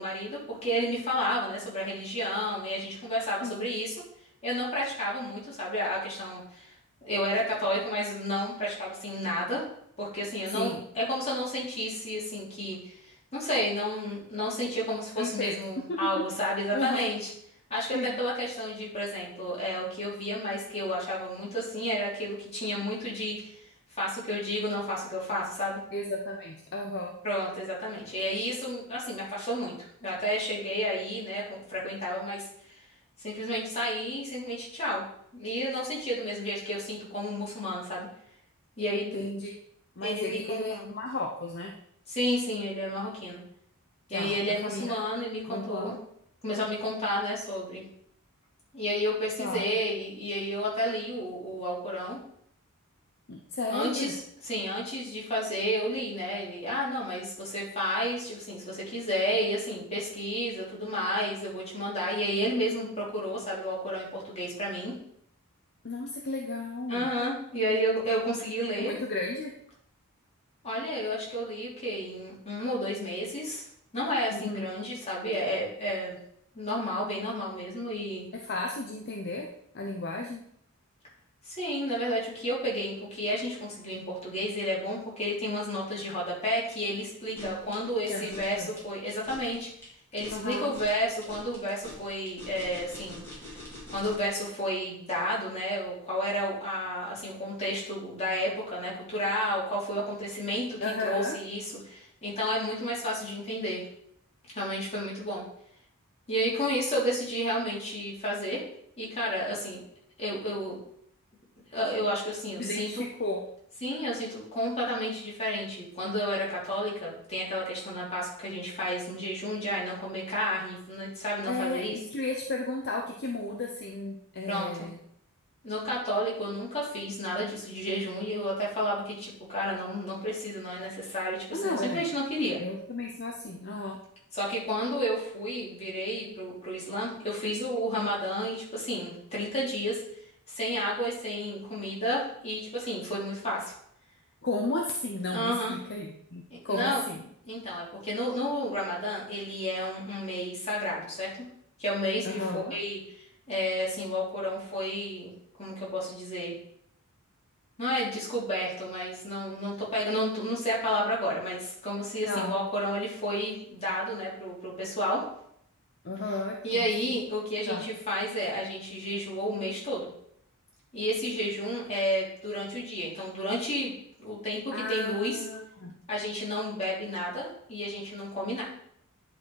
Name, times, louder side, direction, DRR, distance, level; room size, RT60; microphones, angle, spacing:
voice 1, 0.0-3.9 4.4-6.7 7.0-9.6 10.0-17.3 17.7-23.6 23.9-25.8 27.2-29.7 30.0-32.8 33.2-35.0 35.3-38.1 38.8-39.2 40.0-40.9 42.1-43.4 44.1-45.9 46.4-47.8 48.7-52.2 53.7-64.9 66.9-68.9 70.6-73.7 73.9-76.2 76.5-78.2 81.5-89.7 90.1-93.6 93.9-103.8 104.5-105.4 106.3-108.6 109.0-109.8 110.2-110.8 111.7-112.9 113.8-122.0 124.5-124.7 125.6-132.6 134.3-140.0 140.5-143.7 145.3-145.7 146.5-147.0 147.4-151.3 151.8-153.0 153.5-155.3 155.6-156.5 157.8-165.2 166.6-170.1 170.9-173.9 174.2-175.4 176.1-178.6, equal, 30° left, -5 dB, 3.3 m, -31 dB
voice 2, 10.5-10.8 15.2-15.6 15.9-16.0 16.7-17.1 17.9-18.2 25.9-27.2 39.1-39.5 40.0-41.7 44.1-44.9 45.5-46.0 49.4-49.7 53.3-54.1 65.8-67.1 68.9-69.5 74.3-74.7 78.3-79.5 79.7-80.4 87.4-88.7 90.3-90.7 100.8-101.3 112.6-113.4 121.5-125.0 131.5-132.0 132.6-134.0 144.4-147.2 152.2-152.7 162.3-162.5 166.0-167.1 167.7-167.8 174.7-176.0, left 2 dB, 50° left, 1 dB, 0.9 m, -34 dB
sound 1, 87.2-94.3, left 1 dB, 10° left, 3.1 m, -45 dB
10.0 x 4.4 x 4.7 m, 0.69 s
head